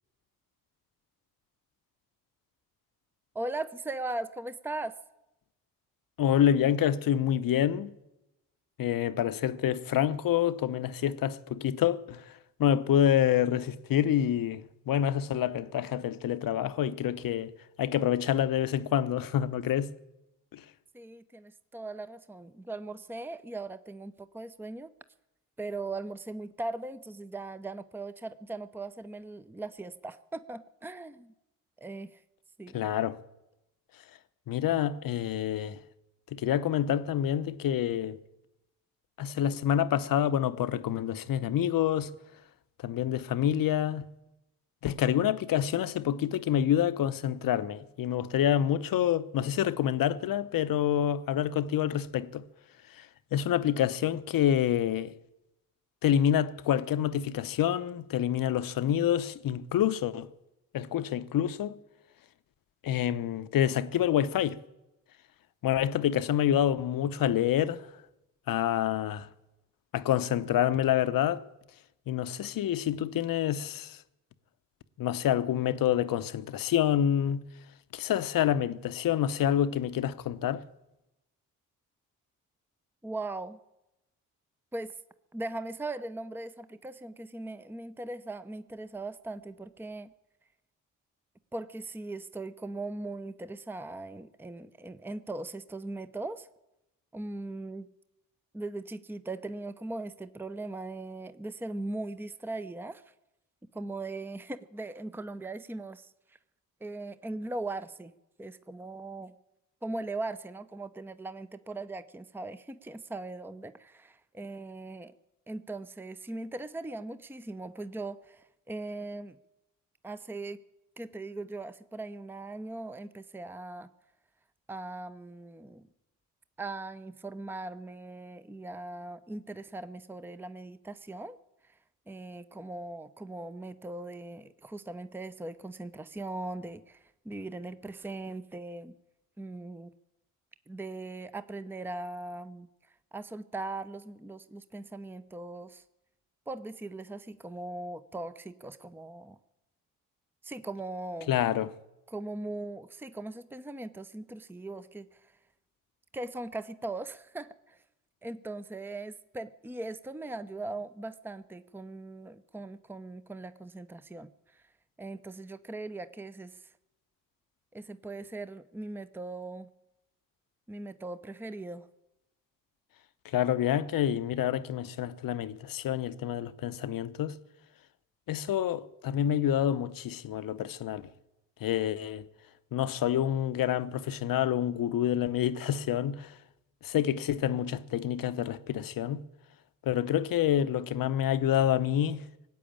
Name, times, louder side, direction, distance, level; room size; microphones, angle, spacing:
voice 1, 3.3-5.0 20.9-24.9 25.6-31.3 31.8-32.2 32.6-32.8 83.0-83.6 84.7-85.0 85.3-90.1 91.5-96.5 97.1-97.9 98.5-103.1 103.7-106.4 106.8-108.1 108.4-109.3 109.8-115.1 115.5-119.4 120.0-120.6 121.0-123.9 124.7-125.9 126.6-131.4 131.6-131.8 132.1-138.9 139.4-139.9 140.7-142.7 143.1-145.8 146.5-149.4 150.4-151.3 152.1-155.3 156.1-157.8 158.2-164.6 165.0-166.7 167.7-169.7 170.7-171.9, right 2 dB, 5° right, 0.7 m, -39 dB
voice 2, 6.2-7.9 8.8-12.3 12.6-17.5 17.8-19.9 20.5-20.6 32.7-33.2 34.5-35.8 36.3-38.2 39.2-42.1 42.8-44.1 44.8-52.4 53.0-53.1 53.3-55.1 56.0-60.3 60.7-61.7 62.8-64.6 65.6-67.9 68.5-69.3 69.9-71.4 72.1-74.0 75.0-77.4 77.9-80.6 151.3-151.7 173.2-177.4 178.3-181.0 181.6-182.3 182.7-186.3 186.8-189.2 189.8-192.2, left 10 dB, 55° left, 0.9 m, -27 dB
18.5 x 8.5 x 8.8 m
hypercardioid pair, 45°, 40 cm